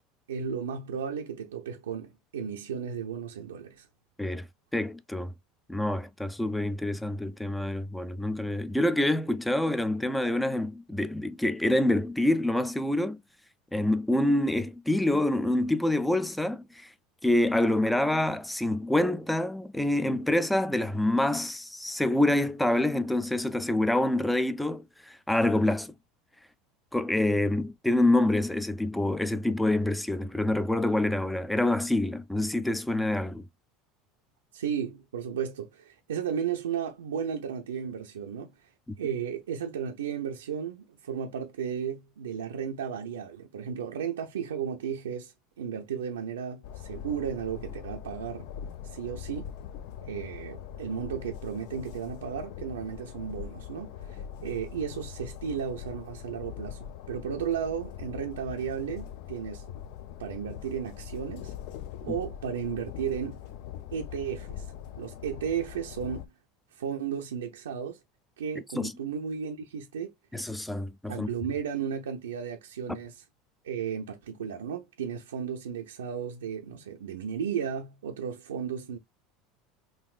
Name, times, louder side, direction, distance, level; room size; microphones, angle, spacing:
voice 1, 0.3-3.9 34.5-38.7 39.0-48.5 48.8-49.5 50.0-59.7 60.2-61.5 62.0-63.4 63.9-64.7 65.0-66.3 66.7-68.0 68.4-70.1 71.1-73.2 73.6-79.0, right 7 dB, 90° right, 0.5 m, -34 dB
voice 2, 4.7-5.3 5.7-13.2 13.7-16.9 17.2-25.9 26.9-33.5 68.7-68.9 70.3-71.3, left 1 dB, 5° left, 0.4 m, -26 dB
Train, 46.6-66.3, left 9 dB, 70° left, 0.4 m, -42 dB
3.7 x 2.6 x 2.3 m
hypercardioid pair, 90°, 0 cm